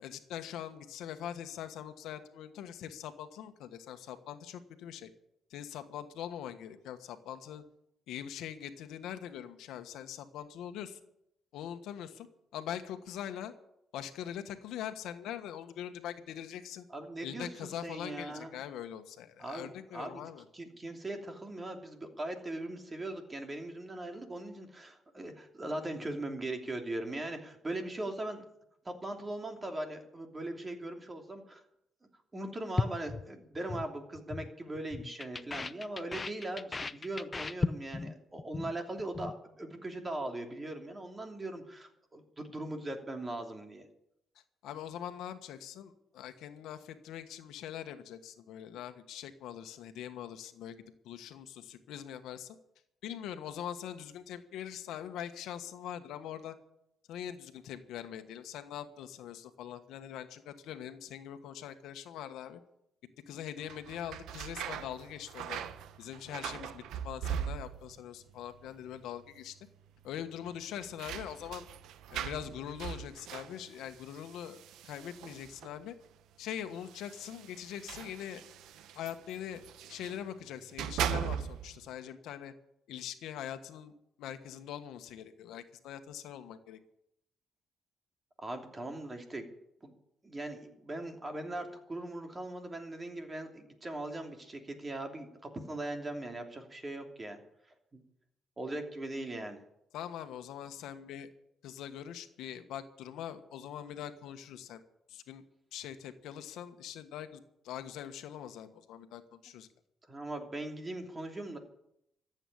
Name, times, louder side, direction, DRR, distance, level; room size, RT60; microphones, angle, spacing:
voice 1, 0.0-5.1 5.5-7.6 8.1-11.0 11.5-12.3 12.5-13.5 13.9-16.9 17.2-20.5 44.6-52.6 53.0-56.6 57.1-62.6 63.3-65.7 66.0-69.5 70.0-71.7 72.1-75.9 76.4-78.4 78.9-79.6 79.9-82.5 82.9-86.8 99.9-101.3 101.6-104.8 105.1-105.4 105.7-109.7, left 10 dB, 85° left, 9 dB, 1.4 m, -43 dB
voice 2, 16.9-18.5 19.4-20.2 20.5-28.4 28.8-31.6 32.3-43.9 88.4-89.5 89.8-89.9 90.2-97.4 98.6-99.6 110.1-111.6, right 1 dB, 25° right, 4 dB, 2.9 m, -40 dB
sound 1, 32.8-33.9 34.1-34.5 34.8-38.1 38.4-38.7 39.0-39.3, left 3 dB, 30° left, 0.6 m, -35 dB
sound 2, 63.6-68.0 68.3-68.9 69.2-69.3 70.4-75.8 76.7-80.2 80.6-81.8, right 9 dB, 85° right, 0.9 m, -40 dB
14.5 x 8.1 x 9.9 m, 0.78 s
cardioid pair, 90°, 0 cm